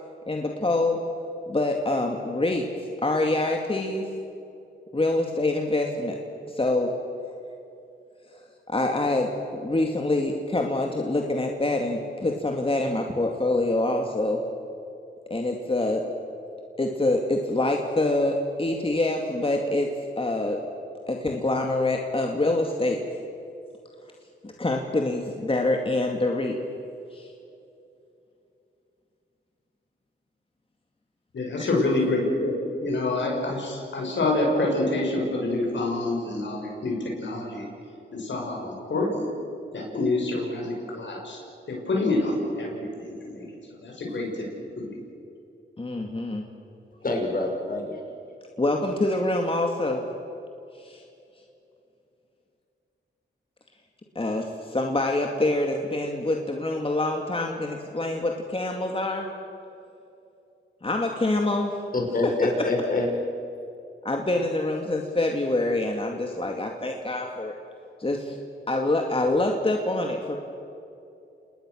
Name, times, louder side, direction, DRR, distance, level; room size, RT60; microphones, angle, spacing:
voice 1, 0.3-1.0 1.5-2.7 3.0-4.1 4.9-6.2 6.5-6.9 8.7-14.4 15.3-16.0 16.8-19.9 20.2-20.6 21.1-23.0 24.4-26.6 27.1-27.3 31.6-31.7 45.8-46.5 48.6-50.1 50.8-51.0 54.2-59.3 60.8-61.7 62.2-62.3 62.6-62.7 64.0-67.5 68.0-68.4 68.7-70.4, left 2 dB, 30° left, 2 dB, 2.3 m, -25 dB
voice 2, 31.3-32.5 32.8-37.7 38.1-39.3 39.7-41.4 41.7-43.4 43.8-44.5 44.8-44.9, left 2 dB, 75° left, 0 dB, 6.3 m, -27 dB
voice 3, 47.0-48.0 61.9-63.1, left 2 dB, 50° left, 0 dB, 6.0 m, -26 dB
29.5 x 20.0 x 6.5 m, 2.7 s
cardioid pair, 65°, 19 cm